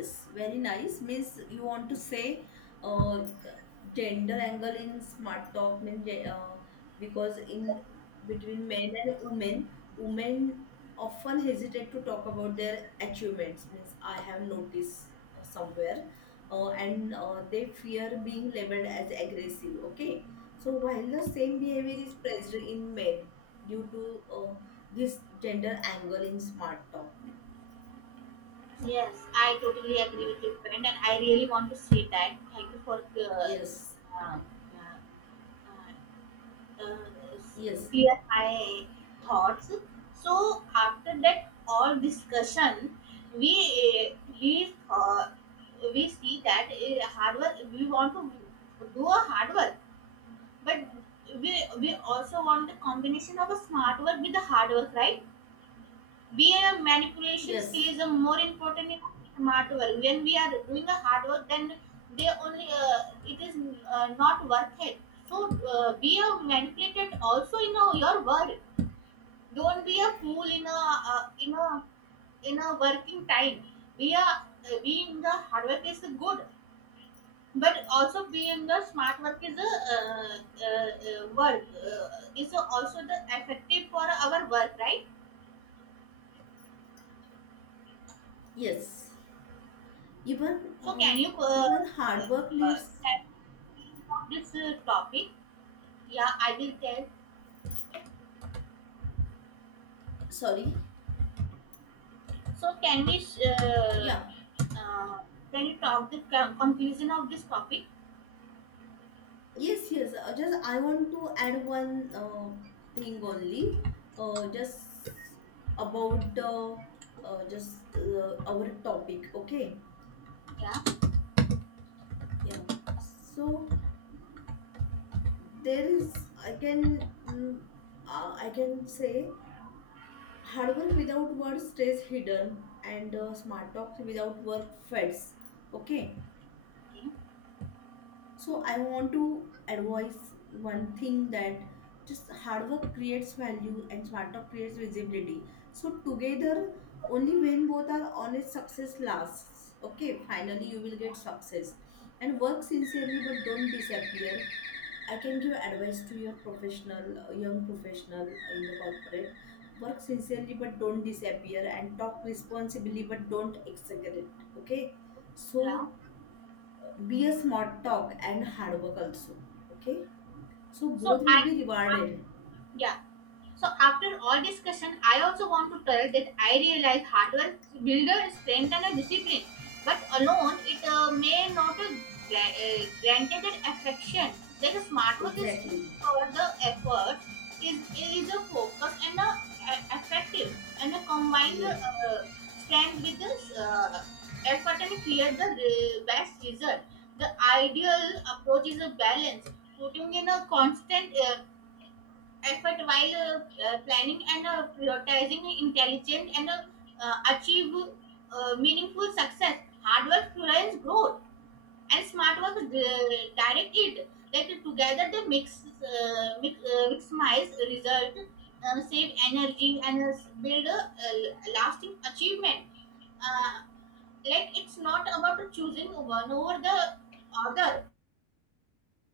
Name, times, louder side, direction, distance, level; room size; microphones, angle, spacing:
voice 1, 0.0-6.7 7.0-10.6 11.0-15.0 15.4-20.2 20.6-23.3 23.6-24.7 24.9-27.1 30.1-30.3 33.4-33.8 34.8-34.9 37.6-37.9 39.6-39.7 43.5-43.6 44.5-44.7 47.3-47.4 47.8-47.9 52.5-52.6 57.4-58.1 59.5-59.6 64.0-64.1 69.9-70.3 73.2-73.3 77.0-77.1 88.6-89.1 90.2-91.3 91.6-92.9 97.7-98.1 100.3-100.9 104.0-104.4 109.5-113.9 114.2-114.8 115.8-116.9 117.2-119.9 122.4-122.8 123.4-123.8 125.4-127.7 128.1-129.4 130.4-135.3 135.7-136.2 138.4-145.5 145.8-149.4 149.8-151.7 152.2-154.6 155.1-164.3 164.6-165.0 165.4-165.9 166.8-169.4 169.7-170.1 170.7-172.3 183.0-183.1 185.2-186.0 191.4-192.2 193.4-193.5 196.9-197.0 219.7-219.8 221.0-221.1, left 9 dB, 75° left, 1.1 m, -34 dB
voice 2, 28.8-33.6 34.1-34.4 36.8-37.1 37.9-38.8 39.3-39.8 40.2-42.9 43.3-44.1 44.4-45.3 45.8-48.3 49.0-49.7 50.7-50.8 51.3-55.2 56.3-59.0 59.4-61.7 62.2-64.9 65.3-68.5 69.6-71.8 72.4-73.6 74.0-74.4 74.7-76.4 77.5-82.1 82.4-85.0 90.9-91.8 92.2-92.3 92.6-93.2 94.1-95.2 96.1-97.0 102.6-104.1 104.7-105.2 105.5-106.1 106.3-107.8 120.6-120.8 121.4-121.5 165.6-165.9 171.0-171.5 171.9-172.0 172.8-173.0 173.6-177.5 177.8-179.4 179.9-182.0 182.3-184.3 184.6-185.5 186.0-187.2 187.6-190.5 190.8-192.2 192.7-194.0 194.4-196.8 197.2-199.4 199.8-201.4 202.4-206.6 207.0-207.9 208.3-209.6 209.8-211.1 211.9-214.0 214.3-215.4 215.8-218.1 218.6-221.9 222.2-222.6 223.2-223.6 224.2-224.4 224.8-226.9 227.3-227.8, right 7 dB, 70° right, 1.0 m, -28 dB
Bird, 152.8-156.6 158.3-160.1, left 3 dB, 55° left, 0.6 m, -42 dB
sound 1, 178.3-195.5, right 4 dB, 40° right, 0.7 m, -44 dB
2.6 x 2.3 x 3.7 m
omnidirectional pair, 1.7 m